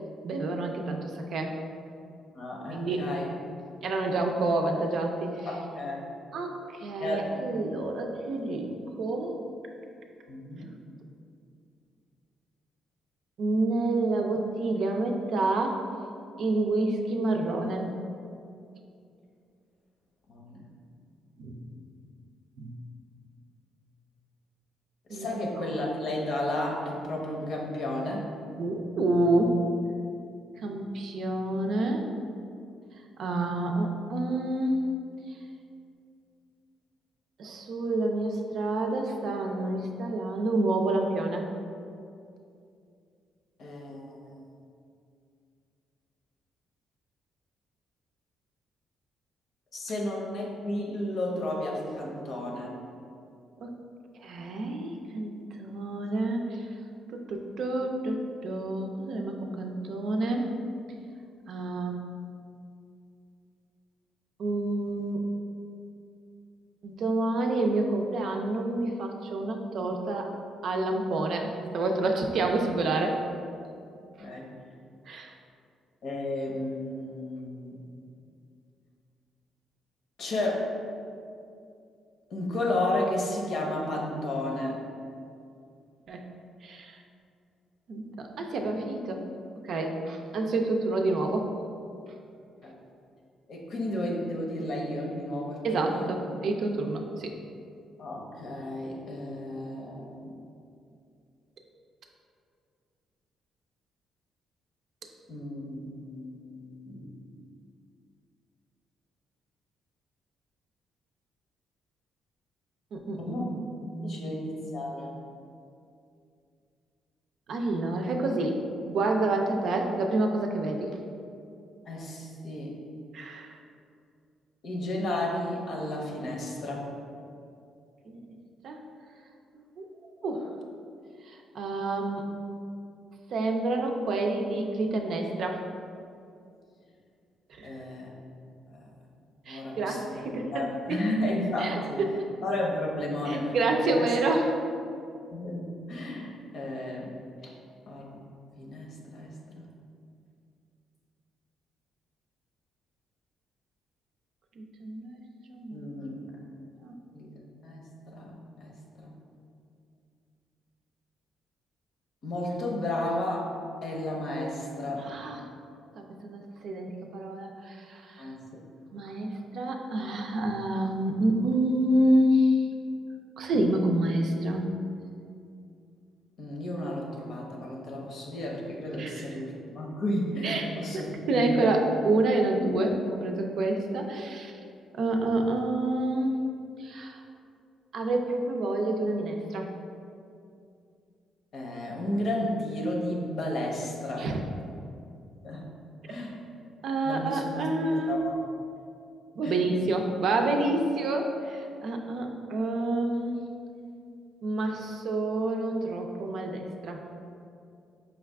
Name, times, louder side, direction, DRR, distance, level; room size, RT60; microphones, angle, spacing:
voice 1, 0.2-1.5 2.7-3.1 3.8-5.5 6.3-8.7 9.0-9.4 13.4-15.8 16.4-18.0 21.4-21.7 22.6-22.7 25.1-25.3 28.6-29.6 30.6-32.0 33.2-34.8 37.4-41.4 53.6-53.7 54.2-56.6 57.1-60.5 61.5-62.1 64.4-65.2 66.8-70.3 70.6-73.2 75.1-75.3 86.1-86.2 86.6-87.0 87.9-89.2 89.7-91.5 95.6-97.4 112.9-113.4 113.9-114.2 117.5-118.6 118.8-121.0 123.1-123.5 128.1-128.2 128.6-128.8 129.8-129.9 130.2-130.5 131.3-132.3 133.3-135.6 137.5-137.7 139.5-141.0 141.6-142.2 143.3-144.6 154.6-155.2 155.5-155.9 156.8-156.9 165.0-165.4 166.0-168.3 168.9-172.7 173.4-174.7 179.0-179.2 180.4-180.6 180.9-184.5 184.9-186.4 186.8-187.2 187.9-189.7 194.2-194.4 196.8-198.2 199.4-203.4 204.4-207.0, right 2 dB, 65° right, 3 dB, 0.4 m, -28 dB
voice 2, 2.3-3.3 5.4-6.0 7.0-7.3 10.3-10.7 20.3-20.6 25.1-28.3 43.6-44.3 49.7-52.8 74.2-74.5 76.0-77.7 80.2-80.7 82.3-84.8 92.6-92.7 93.5-96.1 98.0-100.3 105.3-107.2 113.2-113.5 114.0-115.1 121.9-122.8 124.6-126.9 137.6-138.1 138.7-138.9 139.5-144.1 145.3-145.6 145.9-147.1 147.9-148.2 148.6-149.7 155.7-156.4 157.1-159.1 162.2-163.5 163.8-165.1 168.2-168.6 176.4-181.7 191.5-194.3 195.4-195.7 196.1-196.3 197.0-197.6 197.9-198.4 199.4-199.6, left 1 dB, 65° left, -1 dB, 0.7 m, -33 dB
5.2 x 2.3 x 3.4 m, 2.4 s
cardioid pair, 90°, 0 cm